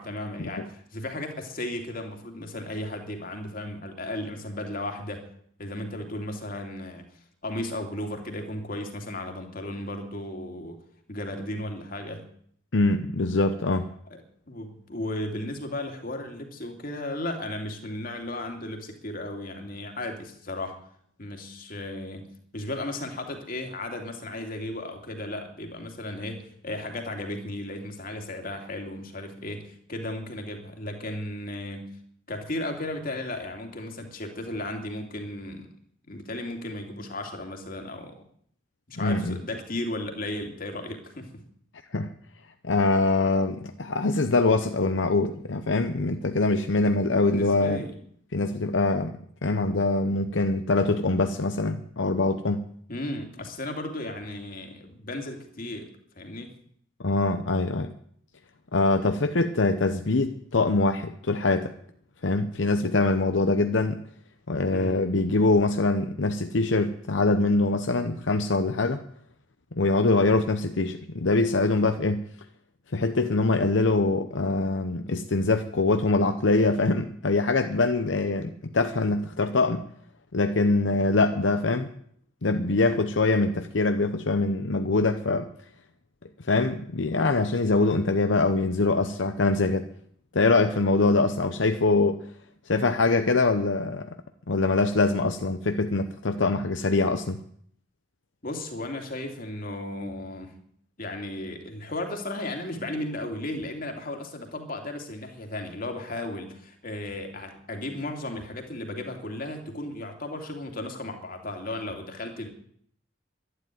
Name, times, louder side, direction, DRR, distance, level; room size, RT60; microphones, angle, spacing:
voice 1, 0.0-5.2 5.6-7.1 7.4-10.8 11.1-12.3 14.1-14.2 14.5-20.7 21.2-31.9 32.3-35.7 36.1-38.2 38.9-41.4 47.3-48.0 52.9-55.9 56.2-56.5 64.6-65.1 98.4-100.6 101.0-112.5, left 1 dB, 50° left, 4 dB, 2.8 m, -35 dB
voice 2, 12.7-13.9 39.0-39.4 41.9-42.1 42.6-47.8 48.3-49.1 49.4-52.6 57.0-57.9 58.7-61.7 62.2-64.0 64.5-69.0 69.7-72.2 72.9-79.8 80.3-81.9 82.4-85.5 86.4-89.9 90.3-92.2 92.7-94.1 94.5-97.4, left 3 dB, 75° left, 8 dB, 0.9 m, -23 dB
12.0 x 11.5 x 9.4 m, 0.65 s
head